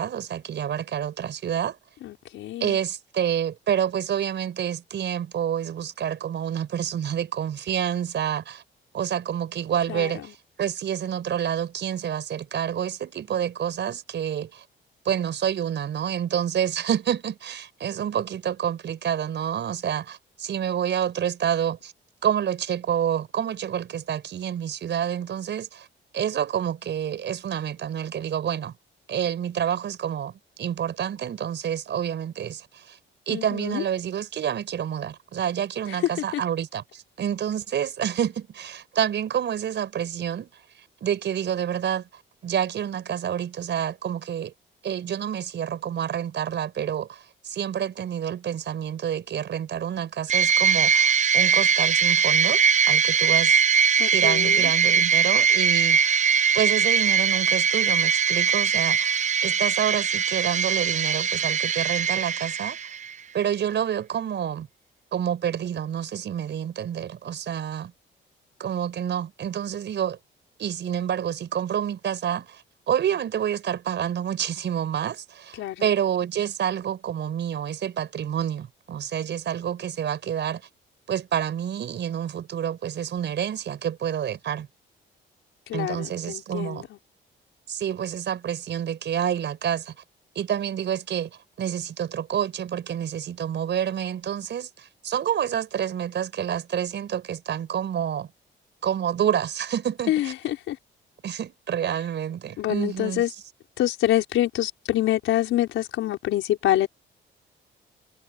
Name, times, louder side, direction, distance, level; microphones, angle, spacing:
voice 1, 0.0-1.8 2.6-8.6 8.9-10.3 10.6-14.6 15.1-21.9 22.2-25.9 26.1-28.7 29.1-30.3 30.6-33.0 33.3-40.5 41.0-42.0 42.4-44.5 44.8-47.2 47.4-53.6 54.1-56.2 56.5-59.2 59.4-62.8 63.3-64.7 65.1-67.9 68.6-70.2 70.6-80.6 81.1-84.7 85.7-86.9 87.7-89.9 90.4-91.3 91.6-98.3 98.8-100.3 101.2-103.2, right 9 dB, 65° right, 5.7 m, -28 dB
voice 2, 2.0-2.8 9.9-10.1 33.3-33.8 36.3-36.4 54.0-54.7 75.6-75.9 85.7-86.9 100.1-100.8 102.6-103.3 103.8-106.9, left 13 dB, 85° left, 5.1 m, -26 dB
sound 1, 50.3-63.1, right 6 dB, 40° right, 0.7 m, -21 dB
cardioid pair, 90°, 20 cm